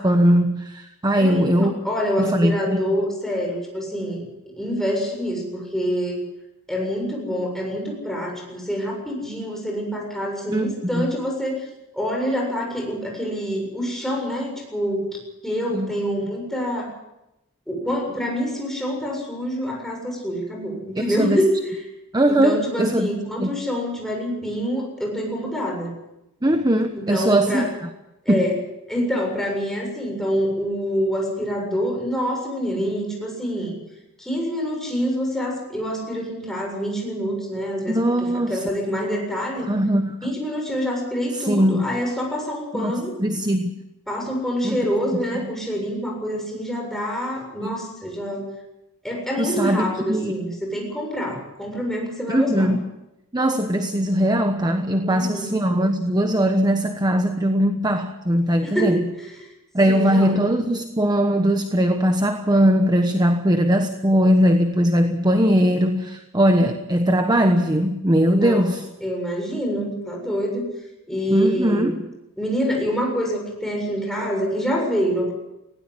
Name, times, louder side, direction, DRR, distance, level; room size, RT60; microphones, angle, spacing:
voice 1, 0.0-1.8 2.2-2.8 10.5-11.1 15.7-15.9 21.2-21.4 22.1-23.1 23.4-23.5 26.4-27.7 28.3-28.5 37.9-38.6 39.6-40.3 41.3-41.8 42.7-42.9 43.2-43.7 44.6-44.8 45.4-45.5 47.6-47.7 49.4-50.3 52.3-52.8 53.3-59.0 59.7-68.8 71.3-72.0, equal, 20° right, 6 dB, 1.2 m, -20 dB
voice 2, 1.2-4.2 4.5-6.2 6.7-11.7 11.9-15.1 15.4-16.9 17.7-21.8 22.3-25.9 26.9-27.7 28.3-28.5 28.9-33.8 34.2-39.7 40.2-43.1 44.1-48.5 49.0-52.7 55.0-55.6 58.6-59.3 59.9-60.5 68.3-68.7 69.0-70.6 71.1-72.0 72.4-75.3, equal, ahead, 0 dB, 7.3 m, -26 dB
19.5 x 17.5 x 8.5 m, 0.92 s
head